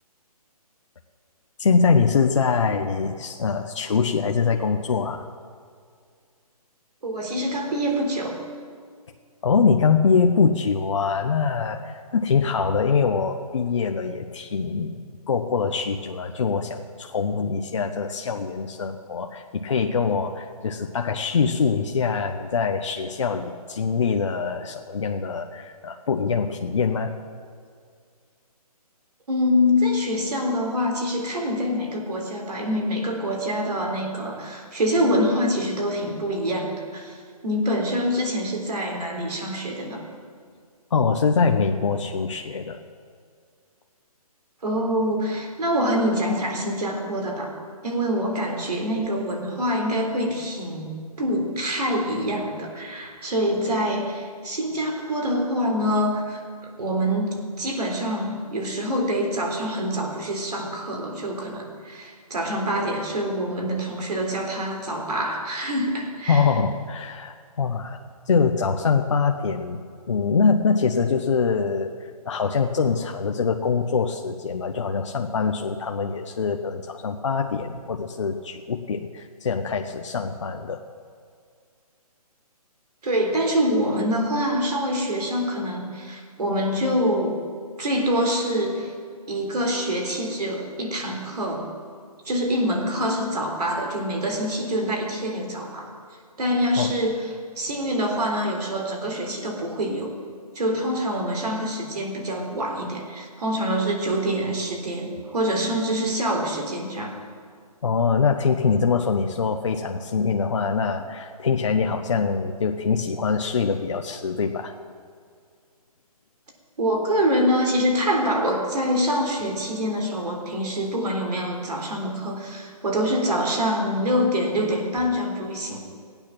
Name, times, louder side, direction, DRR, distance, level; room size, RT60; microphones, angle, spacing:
voice 1, 1.6-5.2 9.4-27.1 40.9-42.8 66.3-68.0 68.3-69.8 70.1-71.9 72.3-80.8 96.8-96.9 107.8-114.7, left 5 dB, 50° left, 4 dB, 0.7 m, -23 dB
voice 2, 7.0-8.4 29.3-37.1 37.4-40.1 44.6-47.5 47.8-50.9 51.2-66.4 83.0-87.4 87.8-88.9 89.3-91.7 92.3-95.9 96.4-97.3 97.6-100.1 100.6-107.1 116.8-125.8, equal, 85° right, 1 dB, 3.6 m, -25 dB
16.5 x 8.9 x 6.0 m, 2.1 s
hypercardioid pair, 175°, 20 cm